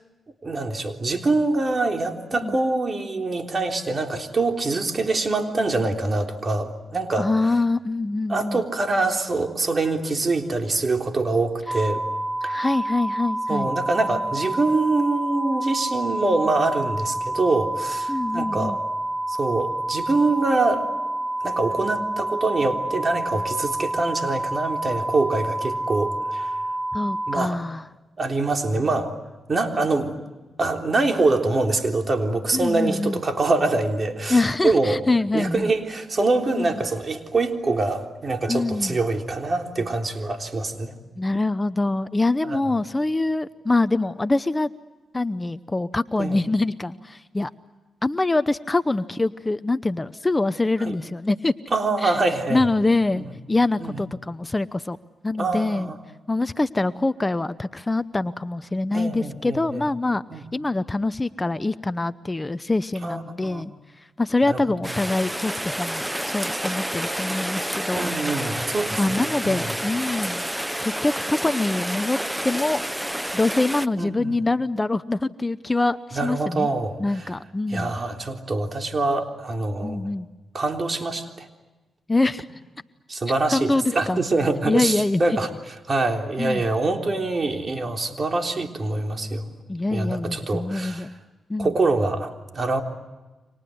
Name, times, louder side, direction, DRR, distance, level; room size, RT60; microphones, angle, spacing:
voice 1, 0.4-7.3 8.3-12.0 12.4-12.7 13.5-18.8 19.3-20.8 21.4-26.6 27.3-27.6 28.2-29.1 29.5-30.1 30.6-35.0 35.3-41.0 42.4-42.6 46.2-46.4 50.8-51.0 51.7-52.6 53.1-53.3 53.8-54.0 55.4-56.0 58.9-59.8 60.3-60.4 63.0-63.6 64.5-64.6 67.9-69.6 74.0-74.4 76.1-77.3 77.7-80.0 80.5-81.5 83.1-85.5 85.9-89.5 89.9-91.1 91.6-92.8, right 3 dB, 40° right, 4 dB, 3.5 m, -24 dB
voice 2, 7.2-8.6 12.4-13.7 18.1-18.8 26.9-27.8 32.5-33.2 34.3-35.7 36.6-36.7 38.5-39.0 41.2-44.7 45.1-47.5 48.0-51.5 52.0-52.2 52.5-55.0 55.2-55.9 56.3-60.2 60.5-63.7 64.2-68.1 69.0-70.4 70.8-72.2 72.4-72.8 73.3-76.7 77.0-77.9 79.8-80.3 82.1-82.5 83.5-84.2 84.6-85.2 86.4-86.6 89.7-91.1 91.5-91.7, left 2 dB, 20° left, 13 dB, 0.8 m, -24 dB
sound 1, 11.7-27.5, right 1 dB, 25° right, 1.7 m, -28 dB
Rain, 64.8-73.9, right 1 dB, 5° right, 0.8 m, -29 dB
30.0 x 25.5 x 7.9 m, 1.2 s
cardioid pair, 60°, 0 cm